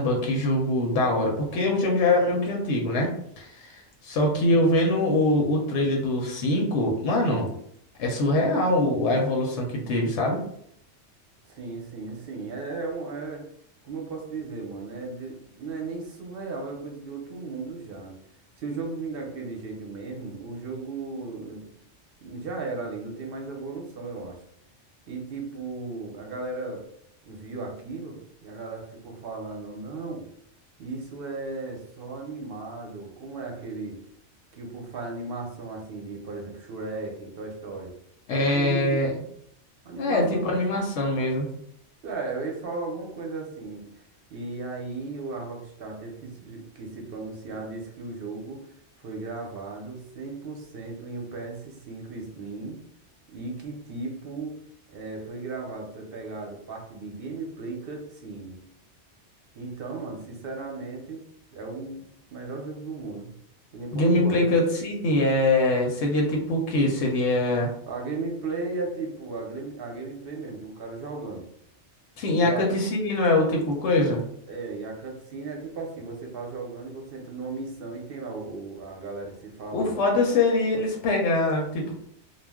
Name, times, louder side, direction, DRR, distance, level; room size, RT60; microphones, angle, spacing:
voice 1, 0.0-3.1 3.4-7.5 8.0-10.4 38.3-39.1 40.0-41.5 63.9-67.7 72.2-74.2 79.7-81.9, left 2 dB, 80° left, 0 dB, 0.9 m, -23 dB
voice 2, 11.5-13.4 13.8-18.1 18.6-21.6 22.2-24.4 25.1-26.8 27.2-30.2 30.8-34.0 34.5-37.9 38.5-39.2 39.8-40.6 42.0-44.0 44.3-48.6 49.0-52.8 53.3-54.5 54.9-58.6 59.6-61.2 61.5-62.0 62.3-63.3 63.7-64.5 67.9-71.5 72.3-72.7 74.5-80.2, right 3 dB, 60° right, 1 dB, 0.7 m, -36 dB
2.3 x 2.0 x 3.4 m, 0.69 s
omnidirectional pair, 1.2 m